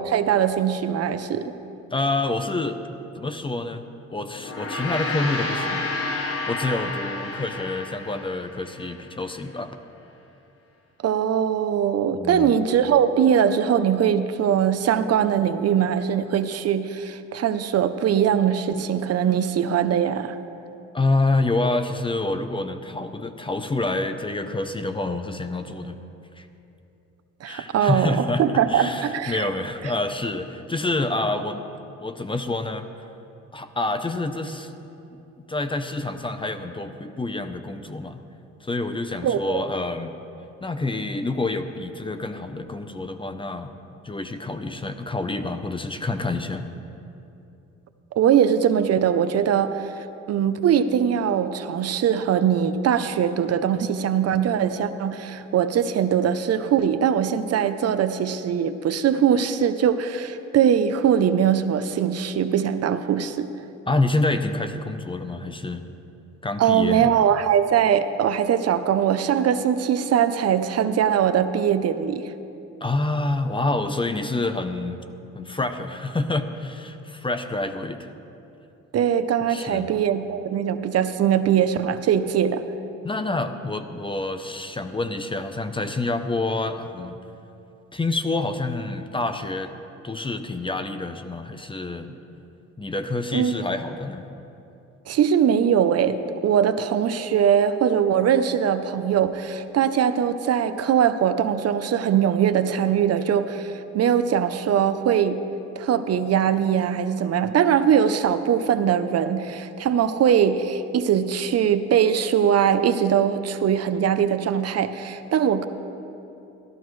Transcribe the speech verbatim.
太大的兴趣吗？还是？呃，我是怎么说呢？我我其他的科目都不行，我只有读科学相关的科系比较行吧。哦，那你之后毕业了之后，你会做相关的领域吗？还是你会去探索不一样的事情？可能你喜欢的呀。啊，有啊，其实我如果能逃的逃出来这个科系的话，我是想要做的。哦，没有没有，呃，是就是啊、我我怎么说呢？啊、就是这是在在市场上还有很多不不一样的工作嘛，所以我就想说，对，呃，那可以如果有比这个更好的工作的话，那就会去考虑一下考虑吧，或者是去看看一下。我也是这么觉得。我觉得，嗯，不一定要从事和你大学读的东西相关，就很像我之前读的是护理，但我现在做的其实也不是护士，就对护理没有什么兴趣，不想当护士。啊，你现在已经开始工作了吗？还是刚毕哦，业？没有，我还在，我还在找工。我上个星期三才参加了我的毕业典礼。啊，哇哦，所以你是很很 fresh 啊，fresh graduate。对，刚刚才毕业的那种比较新的毕业生嘛，这一届的。那那我我想问一下，好像在新加坡，嗯，听说好像大学都是挺压力的，是吗？还是你的科系是还好的呢？其实没有诶，我的同学或者我认识的朋友，大家都在课外活动中是很踊跃的参与的，就没有讲说会特别压力啊，还是怎么样。当然会有少部分的人，他们会一直去背书啊，一直都处于很压力的状态。但我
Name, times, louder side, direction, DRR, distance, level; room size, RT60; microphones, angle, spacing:
voice 1, 0.0-1.5 11.0-20.4 27.4-29.5 39.2-39.6 48.1-63.5 66.6-72.3 78.9-82.6 93.3-93.5 95.1-105.4 105.8-115.7, right 8 dB, 55° right, 11 dB, 0.6 m, -21 dB
voice 2, 1.9-2.8 3.1-5.9 6.2-9.7 12.1-12.6 20.9-26.0 26.4-26.5 27.4-28.4 28.7-31.6 32.0-32.9 33.5-34.7 35.1-35.2 35.5-38.2 38.6-40.1 40.6-43.7 44.0-46.6 63.9-65.8 66.4-67.1 72.8-75.0 75.3-78.1 79.5-79.9 83.0-87.2 87.9-89.7 90.0-92.2 92.8-94.2, left 2 dB, 15° left, 9 dB, 0.6 m, -27 dB
Gong, 4.4-9.0, left 3 dB, 50° left, 1.5 m, -30 dB
14.5 x 12.5 x 3.1 m, 2.8 s
cardioid pair, 90°, 30 cm